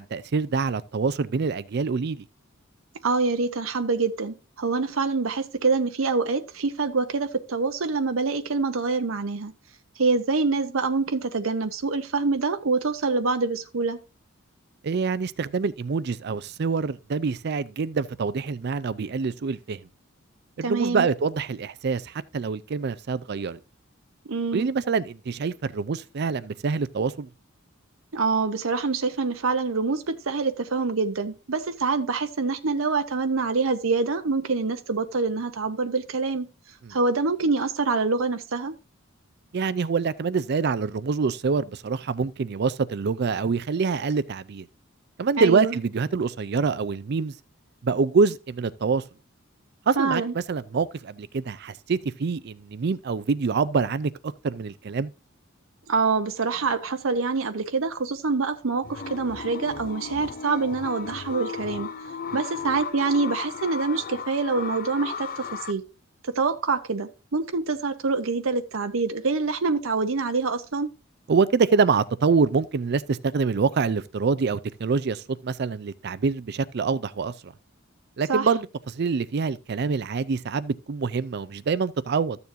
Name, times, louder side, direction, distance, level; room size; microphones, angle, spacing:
voice 1, 0.0-2.2 14.8-19.8 20.6-23.6 24.5-27.3 36.8-37.0 39.5-44.7 45.2-47.3 47.8-49.0 49.9-54.1 54.4-55.1 71.3-77.5 78.2-82.4, right 5 dB, 50° right, 0.4 m, -25 dB
voice 2, 3.0-9.5 10.0-14.0 20.6-21.1 24.3-24.7 28.1-36.5 36.9-38.7 45.4-45.7 50.0-50.3 55.9-61.9 62.3-65.8 66.4-70.9 78.3-78.5, right 4 dB, 70° right, 0.8 m, -25 dB
sound 1, 58.8-65.7, left 6 dB, 45° left, 0.5 m, -35 dB
13.5 x 6.9 x 2.6 m
head